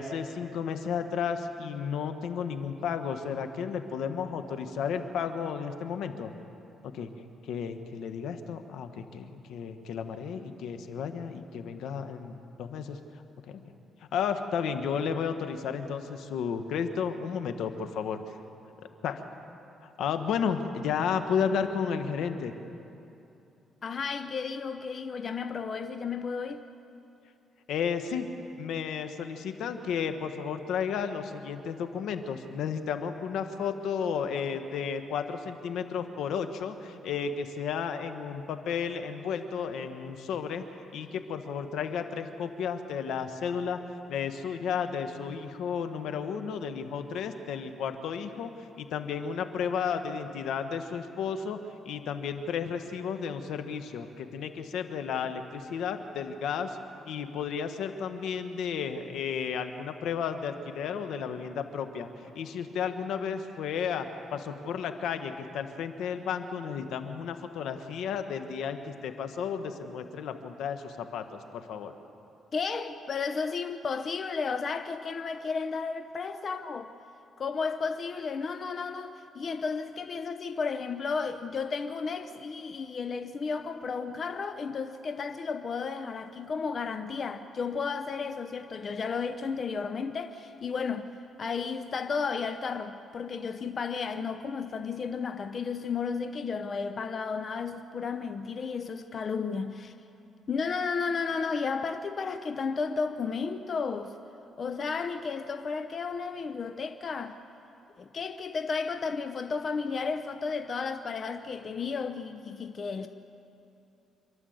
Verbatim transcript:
hace cinco meses atrás y no tengo ningún pago. ¿Será que le podemos autorizar el pago en este momento? Ok, que, que le diga esto. Ah, ok, que, que, que la maree y que se vaya y que venga en dos meses. Ok, ah, está bien, yo le voy a autorizar entonces su crédito. Un momento, por favor. Ah, bueno, ya pude hablar con el gerente. Ajá, ¿y qué dijo? ¿Qué dijo? ¿Ya me aprobó eso y ya me puedo ir? Eh, sí, me solicitan que por favor traiga los siguientes documentos. Necesitamos una foto eh, de cuatro centímetros por ocho, eh, que sea en un papel envuelto en un sobre, y que por favor traiga tres copias de la cédula de suya, de su hijo número uno, del hijo tres, del cuarto hijo, y también una prueba de identidad de su esposo, y también tres recibos de un servicio, que tiene que ser de la electricidad, del gas, y podría ser también de eh, alguna prueba de alquiler o de la vivienda propia. Y si usted alguna vez fue a, pasó por la calle que está al frente del banco, necesitamos una fotografía del día en que usted pasó donde se muestre la punta de sus zapatos, por favor. ¿Qué? Pero eso es imposible, o sea, que es que no me quieren dar el préstamo. ¿Cómo es posible? No, no, no, no. Y entonces, ¿qué piensas si, por ejemplo, yo tengo un ex y, y el ex mío compró un carro? Entonces, ¿qué tal si lo puedo dejar aquí como garantía? Yo puedo hacer eso, ¿cierto? Yo ya lo he hecho anteriormente y bueno, ahí está todavía el carro, porque yo sí pagué. No como están diciéndome acá que yo estoy morosa, de que yo no he pagado nada, eso es pura mentira y eso es calumnia. No, no, no, no, no, no, no. Y aparte, ¿para qué tantos documentos? O sea, ni que esto fuera que una biblioteca. ¿Qué? Que te traigo también fotos familiares, fotos de todas las parejas que he tenido, que, que, que, que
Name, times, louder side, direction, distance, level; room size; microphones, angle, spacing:
voice 1, 0.0-6.3 6.8-7.1 7.5-13.0 13.4-13.7 14.1-18.2 19.0-19.2 19.8-22.5 27.7-28.3 28.6-40.6 40.9-43.8 44.1-48.5 48.8-51.6 51.8-56.8 57.1-62.1 62.3-71.9, left 7 dB, 80° left, 1.3 m, -33 dB
voice 2, 23.8-26.6 72.5-76.9 77.4-91.1 91.4-99.9 100.5-104.1 104.6-107.4 108.0-113.1, left 5 dB, 45° left, 0.7 m, -33 dB
27.5 x 12.5 x 8.0 m
cardioid pair, 90°, 0 cm